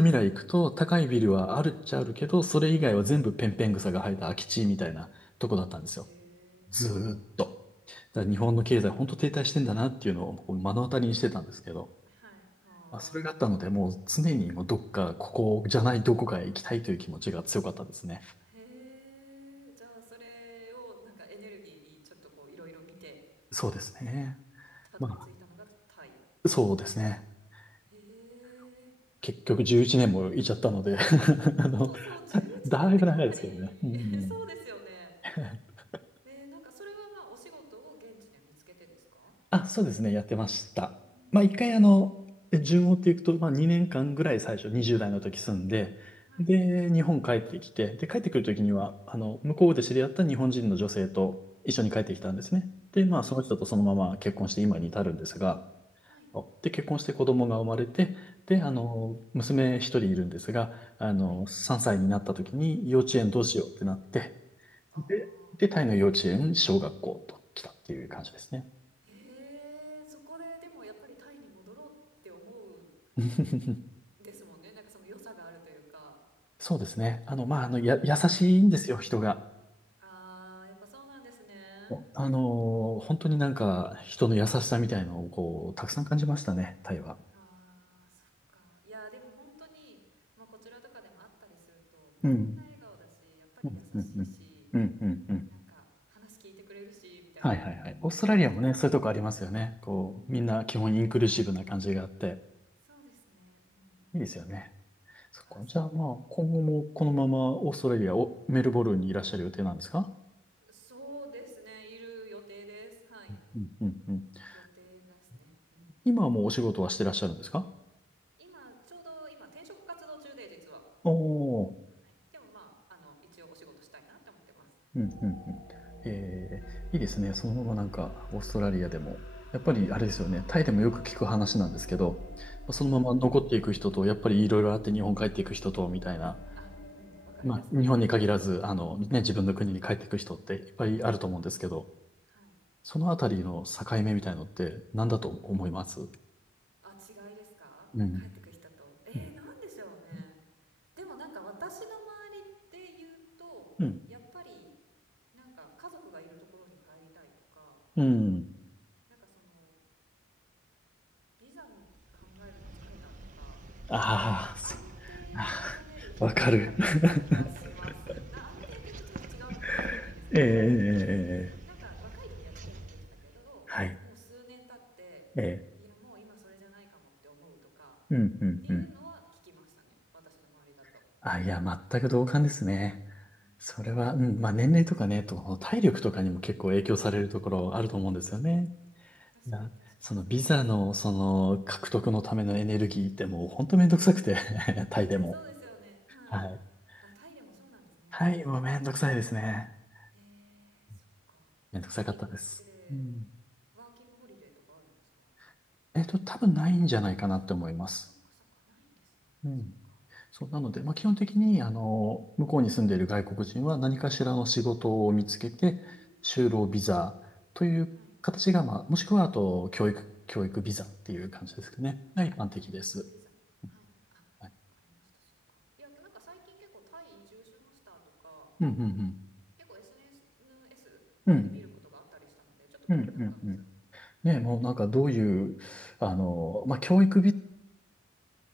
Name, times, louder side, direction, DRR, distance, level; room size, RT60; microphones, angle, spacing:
voice 1, 0.0-5.1 5.4-6.1 6.7-7.5 7.9-11.9 12.9-18.3 23.5-24.3 25.0-25.1 26.4-27.2 29.2-31.9 32.7-33.3 33.6-34.3 35.2-35.5 39.5-40.9 41.3-42.1 42.5-46.1 46.4-51.4 51.6-52.7 52.9-55.6 56.3-64.3 65.0-65.2 65.6-68.6 73.2-73.8 76.6-79.4 81.9-87.2 92.2-92.6 93.6-94.3 94.7-95.4 97.4-102.4 104.1-104.7 105.3-110.1 113.5-114.6 116.1-117.7 121.0-121.7 124.9-125.6 126.0-126.6 126.9-129.2 129.5-136.4 137.4-141.8 142.8-146.1 147.9-148.2 153.8-153.9 158.0-158.5 163.9-164.6 165.3-165.8 166.2-167.4 169.6-171.5 173.7-173.9 175.4-175.6 178.1-178.9 181.2-183.0 183.6-188.7 189.5-189.7 190.0-195.3 196.3-196.6 196.9-197.0 198.1-199.7 201.7-202.1 202.9-203.2 205.9-208.1 209.4-209.7 210.1-216.0 216.2-217.1 217.6-217.9 218.2-220.0 220.3-223.0 228.6-229.2 231.3-231.6 232.9-233.6 233.9-237.3, equal, 5° left, 11 dB, 0.8 m, -28 dB
voice 2, 6.0-7.1 12.1-13.6 18.4-23.2 24.9-26.2 27.8-29.0 31.8-35.4 36.2-39.3 40.9-41.4 41.7-41.9 46.3-46.5 48.6-48.7 53.2-53.4 55.0-55.4 56.0-56.3 58.7-58.8 61.3-61.4 63.4-63.5 64.9-66.0 69.0-71.9 72.2-72.9 74.2-76.2 77.7-77.9 80.0-82.0 85.8-86.2 87.3-90.0 90.4-94.7 95.5-95.8 96.1-97.6 98.3-98.6 102.8-104.6 105.5-105.8 106.1-106.2 110.6-113.4 114.5-115.9 118.4-120.8 122.0-124.7 126.0-126.2 132.9-133.1 133.3-133.4 136.5-138.0 142.3-142.6 145.5-145.6 146.8-150.4 150.9-153.7 154.1-154.7 155.3-157.8 159.1-159.8 161.4-161.9 162.1-163.6 164.6-166.8 167.3-170.7 171.6-173.7 174.0-175.3 175.8-178.0 178.6-181.0 183.4-184.1 189.3-190.8 195.1-196.5 197.0-198.5 200.1-201.5 201.9-202.2 202.6-203.0 203.7-205.3 208.0-209.1 209.9-210.0 214.4-214.5 215.8-216.9 218.0-218.1 221.6-222.3 222.6-223.3 223.7-224.2 224.7-228.5 229.6-231.0 231.4-233.2, right 2 dB, 70° right, 5 dB, 4.5 m, -50 dB
sound 1, 125.0-137.6, equal, 85° left, 3.8 m, -44 dB
sound 2, 161.8-173.9, right 2 dB, 40° right, 1.0 m, -45 dB
24.5 x 16.5 x 9.6 m, 1.0 s
head